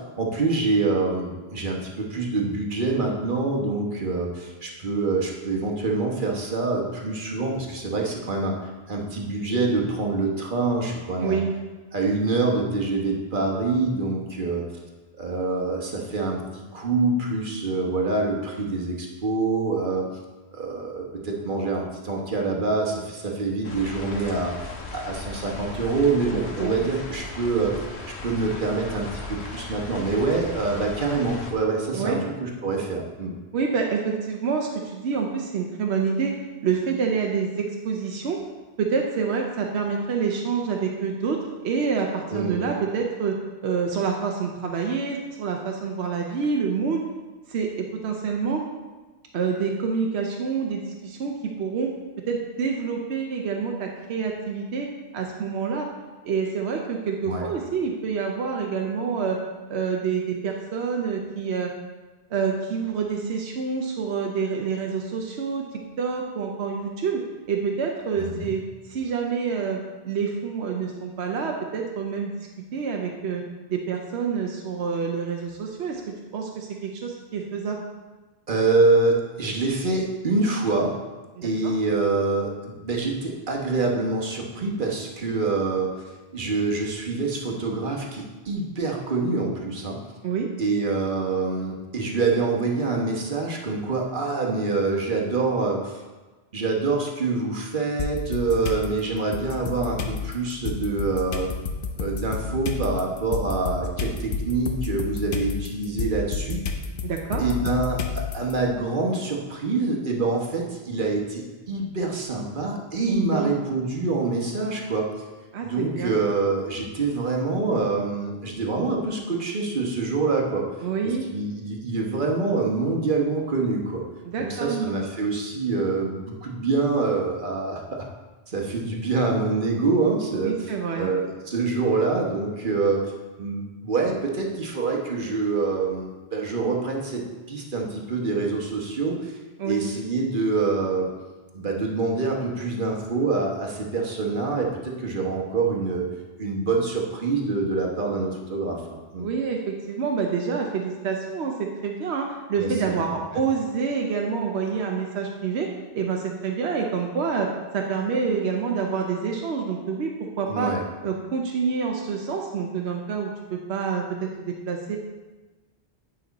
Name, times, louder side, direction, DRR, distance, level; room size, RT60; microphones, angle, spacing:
voice 1, 0.2-8.6 8.9-11.4 11.9-14.7 15.2-20.1 20.5-27.7 28.2-33.3 42.3-42.5 57.3-57.5 68.2-68.5 78.5-80.9 81.4-85.9 86.3-90.0 90.6-96.0 96.5-101.5 102.0-106.6 107.4-115.1 115.6-120.6 121.0-124.0 124.4-128.1 128.5-130.7 131.0-133.0 133.4-139.4 139.6-141.1 141.5-146.0 146.4-149.3 152.6-152.7 160.5-160.8, right 3 dB, 50° right, 0 dB, 1.3 m, -25 dB
voice 2, 11.2-11.5 26.6-26.7 31.9-32.2 33.5-36.4 36.6-38.4 38.8-43.4 43.6-47.0 47.5-48.6 49.3-51.9 52.3-54.9 55.1-55.9 56.2-59.4 59.7-61.7 62.3-65.6 66.0-68.6 68.9-69.8 70.0-73.4 73.7-76.0 76.3-77.8 81.4-81.7 90.2-90.5 107.0-107.4 113.1-113.5 115.5-116.2 120.8-121.3 124.2-124.9 130.3-131.1 139.6-139.8 149.2-155.7 155.9-160.7 161.0-165.0, right 5 dB, 80° right, 1 dB, 1.0 m, -27 dB
sound 1, 23.6-31.5, left 2 dB, 80° left, 1.3 m, -37 dB
sound 2, 98.0-98.9 99.3-108.5, left 6 dB, 60° left, 0.9 m, -30 dB
9.2 x 5.6 x 4.1 m, 1.2 s
omnidirectional pair, 1.1 m